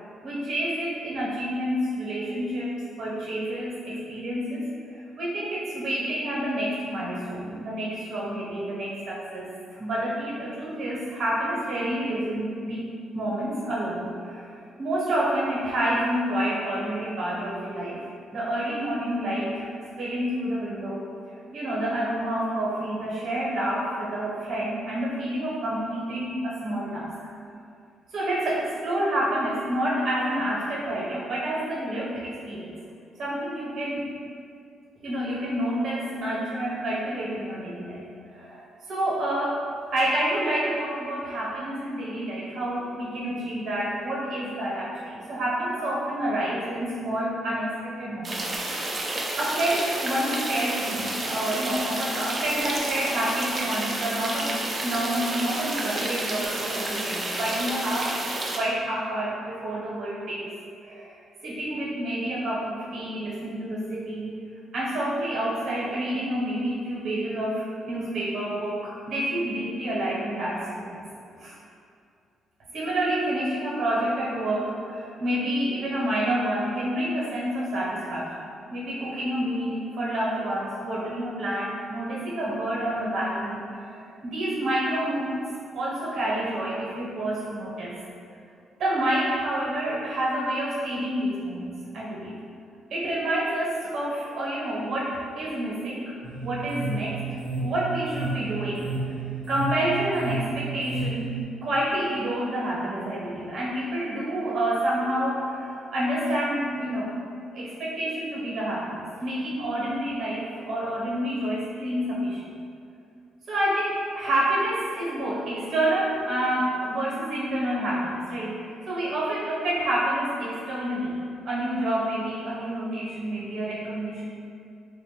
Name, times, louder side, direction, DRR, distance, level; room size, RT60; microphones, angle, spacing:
voice 1, 0.2-12.9 13.1-14.5 14.8-19.7 20.0-21.0 21.3-27.1 28.1-32.8 33.2-34.1 35.0-39.6 39.9-48.5 49.4-54.5 54.8-58.1 58.5-60.5 60.8-64.4 64.7-71.0 71.4-71.6 72.7-88.0 88.8-92.3 92.9-96.2 96.4-97.2 97.6-101.3 101.6-107.2 107.5-112.4 113.5-121.2 121.4-124.3, right 1 dB, 60° right, -6 dB, 0.8 m, -28 dB
sound 1, 48.2-58.6, right 2 dB, 30° right, 0.4 m, -30 dB
sound 2, 96.2-101.4, right 3 dB, 35° left, 0.6 m, -32 dB
2.5 x 2.1 x 3.0 m, 2.4 s
cardioid pair, 90°, 0 cm